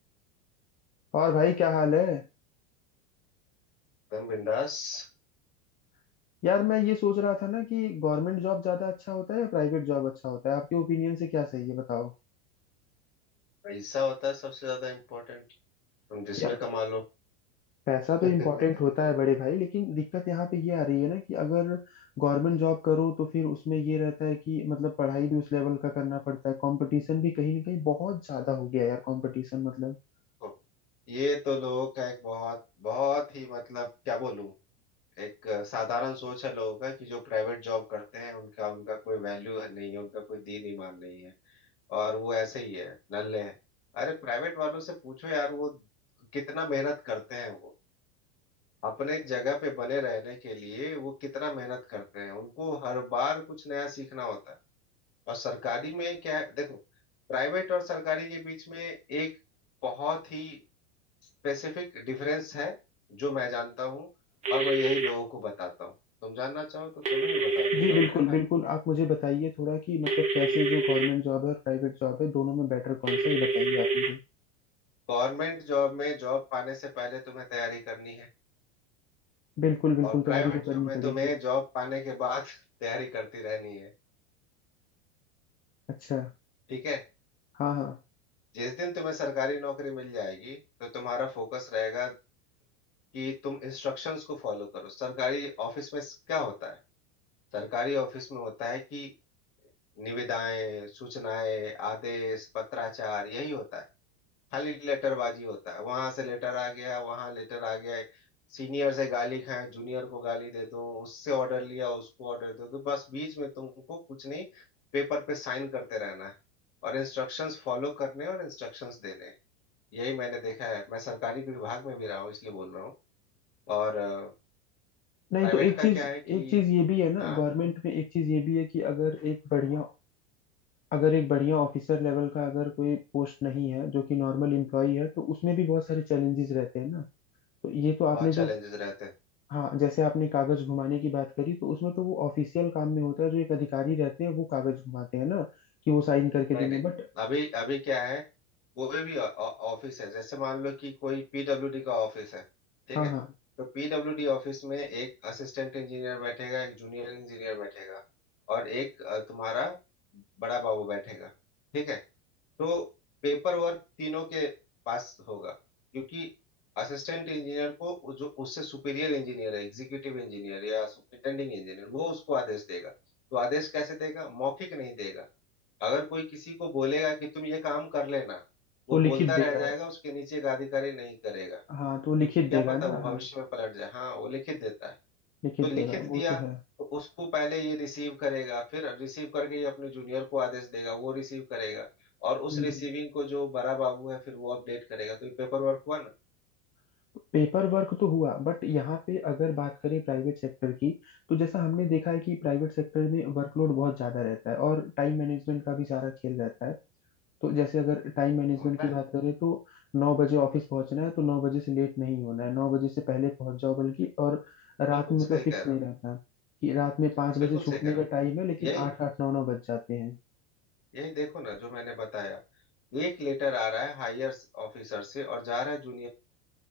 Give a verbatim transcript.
और भाई क्या हाल है? एकदम बिंदास। यार मैं ये सोच रहा था ना कि गवर्नमेंट जॉब ज्यादा अच्छा होता है या प्राइवेट जॉब अच्छा होता है, आपके ओपिनियन से क्या सही है बताओ। पैसा होता है सबसे ज्यादा इम्पोर्टेंट। तुम जिसमें यार कमा लो। पैसा तो इम्पोर्टेंट होता है बड़े भाई, लेकिन दिक्कत यहाँ पे ये आ रही है ना कि अगर गवर्नमेंट जॉब करो तो फिर उसमें ये रहता है कि मतलब पढ़ाई भी उस लेवल का करना पड़ता है, कंपटीशन भी कहीं ना कहीं बहुत ज्यादा हो गया है यार, कंपटीशन मतलब। ये तो लोगों का एक बहुत बहुत ही मतलब क्या बोलूं। एक साधारण सोच है लोगों का कि जो प्राइवेट जॉब करते हैं उनका उनका कोई वैल्यू नहीं है, उनका कोई दीन ईमान नहीं है। और वो ऐसे ही है, नल्ले हैं। अरे प्राइवेट वालों से पूछो यार, वो कितना मेहनत करते हैं। वो अपने एक जगह पे बने रहने के लिए वो कितना मेहनत करते हैं, उनको हर बार कुछ नया सीखना होता है। और सरकारी में क्या है देखो, प्राइवेट और सरकारी के बीच में एक बहुत ही स्पेसिफिक डिफरेंस है जो मैं जानता हूँ। और मैं यही लोगों को बताता हूँ। तुम जानना चाहो तो तुम्हें भी बता जी दूंगा, बिल्कुल बताना। बिल्कुल, आप मुझे बताइए थोड़ा कि मतलब कैसे जो गवर्नमेंट जॉब है और प्राइवेट जॉब है दोनों में बेटर कौन सा है, ये बताइए आप मुझे। गवर्नमेंट जॉब में जॉब पाने से पहले तुम्हें तैयारी करनी है। बिल्कुल और बिल्कुल, तैयारी तो प्राइवेट जॉब करनी में पड़ेगी। तुम्हें जॉब पाने के बाद तैयारी करती रहनी है। अच्छा। ठीक है। हाँ हाँ। जिस दिन तुम्हें सरकारी नौकरी मिल जाएगी तो तुम्हारा फोकस रहेगा कि तुम इंस्ट्रक्शंस को फॉलो करो। सरकारी ऑफिस में क्या होता है? सरकारी ऑफिस में होता है कि निविदाएं, सूचनाएं, आदेश, पत्राचार, यही होता है। खाली लेटरबाजी होता है, वहां से लेटर आ गया, वहां लेटर आ गया। सीनियर से गाली खाए, जूनियर को गाली दे दो, उससे ऑर्डर लिया उसको ऑर्डर दे दो, बस बीच में तुमको कुछ नहीं, पेपर पे साइन करते रहना है और इंस्ट्रक्शंस फॉलो करने और इंस्ट्रक्शंस देने हैं। यही मैंने देखा है, मैं सरकारी विभाग में भी रहा हूँ इसलिए बोल रहा हूँ। और नहीं तो प्राइवेट एक का चीज, क्या है कि एक चीज ये भी है ना हाँ। गवर्नमेंट में, एक चीज ये भी है कि अगर एक बढ़िया अगर एक बढ़िया ऑफिसर लेवल का अगर कोई पोस्ट नहीं है जो कि नॉर्मल एम्प्लॉय है तो उसमें भी बहुत सारे चैलेंजेस रहते हैं ना। तो ये तो आपने बहुत जो, चैलेंजेस रहते हैं। हाँ जैसे आपने कागज घुमाने की बात करी तो उसमें तो वो ऑफिशियल काम में होता है, जो एक अधिकारी रहते हैं वो कागज घुमाते हैं ना कि वो साइन करके नहीं देंगे, नहीं, बट। अभी अभी क्या है, कोई भी ऑफिस है, जैसे मान लो कि कोई पीडब्ल्यूडी का ऑफिस है। ठीक हाँ है। हाँ। तो पीडब्ल्यूडी ऑफिस में एक असिस्टेंट इंजीनियर बैठेगा, एक जूनियर इंजीनियर बैठेगा, और एक अ, तुम्हारा बड़ा बाबू बैठेगा। ठीक है। तो पेपर वर्क तीनों के पास होगा, क्योंकि असिस्टेंट इंजीनियर को जो उससे सुपीरियर इंजीनियर है, एग्जीक्यूटिव इंजीनियर या सुपरिटेंडिंग इंजीनियर, वो उसको आदेश देगा। तो आदेश कैसे देगा? मौखिक नहीं देगा। अगर कोई किसी को बोलेगा कि तुम ये काम कर लेना, वो वो लिखित बोलता रह देगा। जाएगा, उसके नीचे का अधिकारी नहीं करेगा। हाँ तो वो लिखित क्या देगा पता ना, वो हाँ। भविष्य में पलट जाए। हाँ, वो लिखित देता है। तो लिखित देगा, लिखित वो तो दिया है। तो उसको पहले ये रिसीव करेगा, फिर रिसीव करके ये अपने जूनियर को आदेश देगा, वो रिसीव करेगा। और उस हम्म। रिसीविंग को जो बड़ा बाबू है फिर वो अपडेट करेगा। तो ये पेपर वर्क हुआ ना। पेपर वर्क तो हुआ, बट यहाँ पे अगर बात करें प्राइवेट सेक्टर की, तो जैसा हमने देखा है कि प्राइवेट सेक्टर में वर्कलोड बहुत ज़्यादा रहता है और टाइम मैनेजमेंट का भी सारा खेल रहता है। तो जैसे अगर टाइम मैनेजमेंट होता की है। बात करें तो नौ बजे ऑफिस पहुंचना है तो नौ बजे से लेट नहीं होना है, नौ बजे से पहले पहुंच जाओ बल्कि। और रात में बिल्कुल मतलब सही कह फिक्स रहे नहीं हो। रहता कि रात में पाँच बजे बिल्कुल सही कह छूटने का रहे हो। टाइम है लेकिन यही आठ आठ नौ नौ बज जाते हैं। यही देखो ना जो मैंने बताया। एक लेटर आ रहा है हायर ऑफिसर से और जा रहा है जूनियर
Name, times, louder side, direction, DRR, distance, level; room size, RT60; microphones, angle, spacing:
voice 1, 1.1-2.3 6.4-12.1 16.4-16.6 17.9-30.0 67.7-74.2 79.6-81.3 85.9-86.3 87.5-88.0 125.3-129.9 130.9-137.1 137.6-138.5 139.5-145.5 145.9-147.1 152.9-153.3 178.9-179.7 181.7-183.2 185.4-186.6 192.5-192.7 197.3-206.8 207.4-216.2 216.6-220.2, left 9 dB, 25° left, 5 dB, 0.5 m, -28 dB
voice 2, 4.1-5.0 13.6-15.4 16.1-17.0 18.2-18.5 30.4-30.5 31.1-34.5 35.2-41.3 41.9-43.5 43.9-45.8 46.3-47.7 48.8-54.5 55.3-56.8 57.3-59.3 59.8-60.6 61.4-62.7 63.1-64.1 64.5-65.9 66.2-68.0 68.3-68.4 75.1-78.3 80.0-83.9 86.7-87.0 88.5-92.1 93.1-96.8 97.5-99.1 100.0-103.8 104.5-108.0 108.5-114.6 114.9-116.3 116.8-119.3 119.9-122.9 123.7-124.3 125.4-126.6 127.2-127.4 138.1-139.1 146.5-146.8 147.2-148.2 148.8-152.4 152.9-153.1 153.6-158.0 158.5-159.8 160.1-161.3 161.7-162.0 162.6-162.8 163.2-164.5 164.9-165.5 165.9-166.3 166.8-170.9 171.2-172.9 173.3-175.2 175.8-178.4 178.9-181.6 182.2-184.9 185.6-186.4 186.9-191.9 192.2-196.1 208.6-208.9 214.9-215.7 217.4-218.0 218.6-218.9 220.9-222.4 222.9-226.1, left 4 dB, 55° left, 0 dB, 2.4 m, -33 dB
sound 1, 64.4-65.1 67.0-68.1 70.1-71.1 73.1-74.1, right 3 dB, 20° right, 1.2 m, -27 dB
4.3 x 3.0 x 3.5 m, 0.26 s
supercardioid pair, 125°, 33 cm